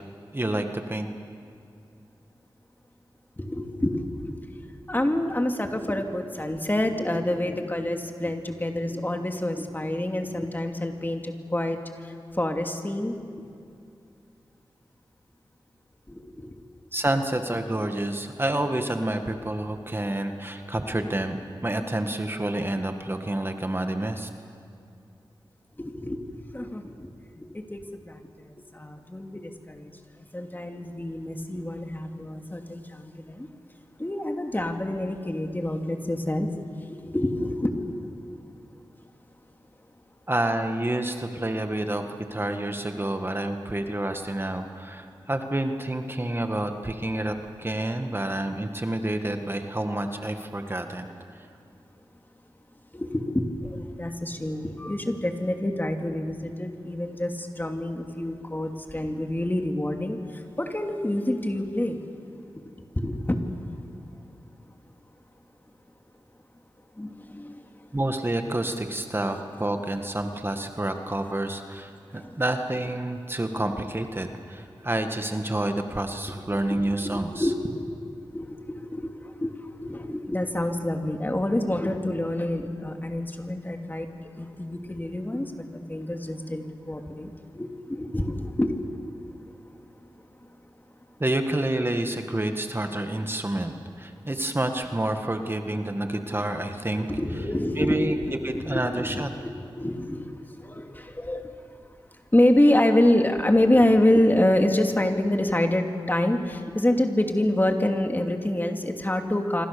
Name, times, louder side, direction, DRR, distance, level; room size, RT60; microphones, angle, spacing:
voice 1, 0.3-1.1 16.9-24.3 40.3-51.1 67.9-77.5 91.2-97.1 97.8-98.2 98.4-99.3, right 1 dB, 25° right, 5 dB, 1.7 m, -28 dB
voice 2, 3.4-4.4 4.7-13.2 16.1-16.5 25.8-29.9 30.3-33.5 34.0-36.5 36.8-38.0 52.9-62.0 62.5-62.6 62.9-63.6 66.9-67.8 72.1-72.3 76.7-76.8 77.0-77.9 78.3-88.8 89.6-89.7 90.4-90.6 97.1-99.3 99.5-101.6 102.3-109.7, left 1 dB, 20° left, 4 dB, 2.7 m, -27 dB
26.5 x 26.0 x 6.9 m, 2.4 s
cardioid pair, 50°, 9 cm